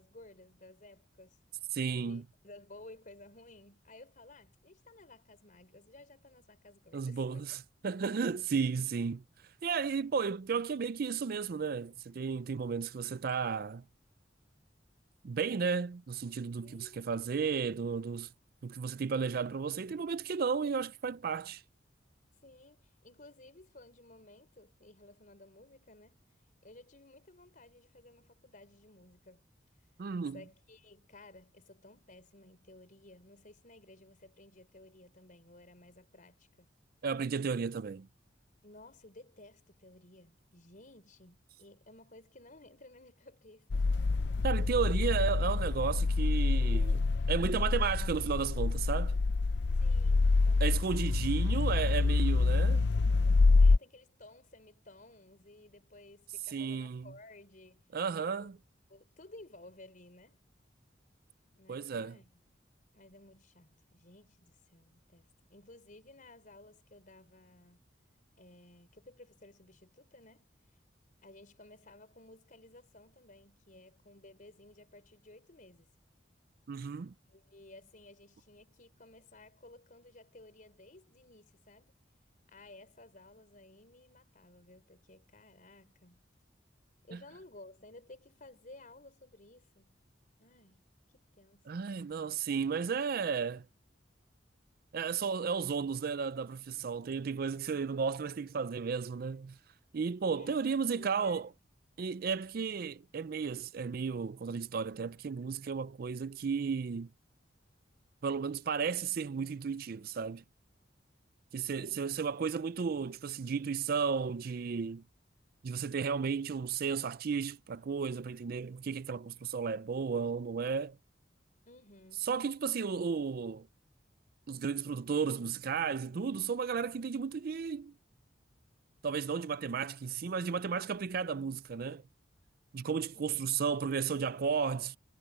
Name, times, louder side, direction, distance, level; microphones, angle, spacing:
voice 1, 0.0-1.4 1.9-7.5 16.6-17.3 22.4-26.2 26.6-29.5 30.3-36.7 38.6-43.9 49.7-50.8 53.6-57.9 58.2-58.5 58.9-60.4 61.5-62.4 62.9-67.8 68.4-70.8 71.2-75.9 77.3-82.0 82.5-86.2 87.0-89.9 90.4-91.9 100.3-101.5 111.7-112.0 121.7-122.3 133.1-133.4, left 2 dB, 45° left, 4.7 m, -56 dB
voice 2, 1.7-2.2 6.9-7.6 7.8-9.2 9.6-13.8 15.2-18.3 18.6-21.6 30.0-30.4 37.0-38.1 44.4-47.0 47.3-49.2 50.6-52.8 56.5-57.0 57.9-58.5 61.7-62.1 76.7-77.1 87.1-87.2 91.7-93.6 94.9-99.6 99.9-101.5 102.0-107.1 108.2-110.4 111.5-115.0 115.6-121.0 122.2-123.7 124.5-127.9 129.0-132.0 132.7-135.0, right 6 dB, 55° right, 0.4 m, -33 dB
sound 1, 43.7-53.8, left 3 dB, 70° left, 0.5 m, -27 dB
head